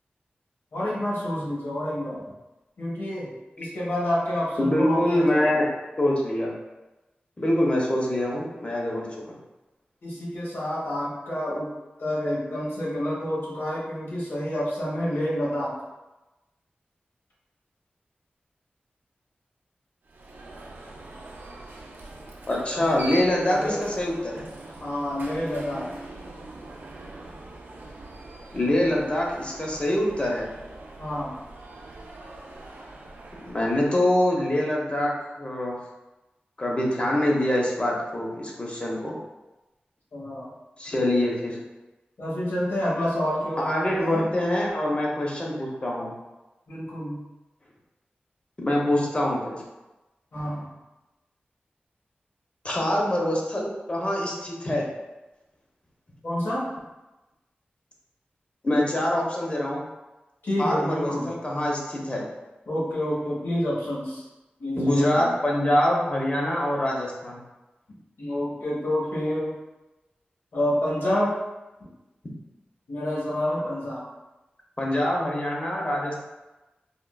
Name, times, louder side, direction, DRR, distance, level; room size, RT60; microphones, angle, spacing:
voice 1, 0.7-2.2 2.8-3.3 3.6-5.6 10.0-11.7 12.0-15.7 22.7-22.8 23.5-23.8 24.8-25.9 31.0-31.4 40.1-40.5 41.4-41.6 42.2-44.3 46.7-47.2 50.3-50.7 56.2-56.7 60.4-61.3 62.7-64.2 64.6-65.3 68.2-69.5 70.5-71.4 72.9-74.1, left 1 dB, 80° left, -7 dB, 1.1 m, -28 dB
voice 2, 4.6-5.7 6.0-6.5 7.4-9.2 22.5-24.4 28.5-30.5 33.4-35.8 36.6-39.1 40.8-41.6 43.6-46.1 48.6-49.6 52.6-54.9 58.6-59.8 60.6-62.3 64.8-67.4 74.8-76.2, left 1 dB, 35° left, -2 dB, 0.8 m, -24 dB
Alarm, 20.1-34.0, right 2 dB, 75° right, 0.5 m, -42 dB
3.6 x 2.4 x 2.2 m, 1.1 s
wide cardioid pair, 60°, 4 cm